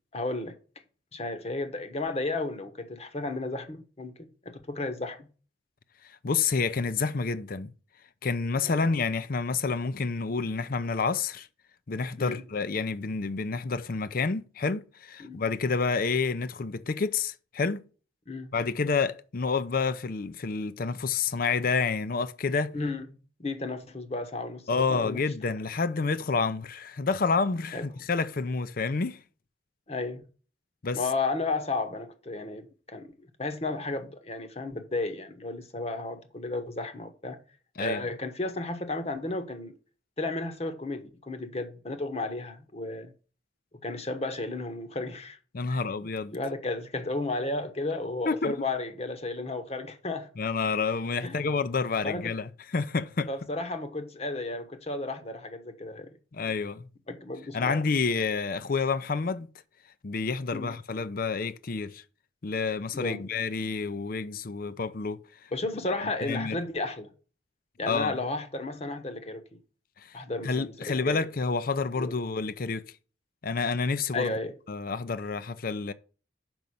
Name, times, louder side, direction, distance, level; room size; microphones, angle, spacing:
voice 1, 0.1-0.6 1.1-5.3 8.6-8.8 12.2-12.4 15.2-15.4 18.3-18.5 22.7-23.0 23.4-25.2 27.7-27.9 29.9-30.2 30.9-33.1 33.4-37.4 37.8-39.7 40.2-43.1 43.8-45.4 45.7-50.3 51.2-51.5 52.0-52.3 53.3-56.1 57.1-57.8 60.5-60.7 62.9-63.3 65.5-67.1 67.8-69.6 70.1-71.2 72.0-72.1 74.1-74.6, left 2 dB, 35° left, 1.1 m, -33 dB
voice 2, 6.2-7.7 8.2-11.5 11.9-17.8 18.5-22.7 24.7-29.2 30.8-31.0 37.8-38.0 45.5-46.4 48.2-48.6 50.4-53.3 56.3-56.9 57.5-59.5 60.0-62.0 62.4-65.5 65.9-66.0 66.2-66.6 67.9-68.2 70.0-70.2 70.4-72.9 73.4-74.3 74.7-75.9, left 4 dB, 50° left, 0.6 m, -29 dB
6.2 x 5.3 x 6.9 m
head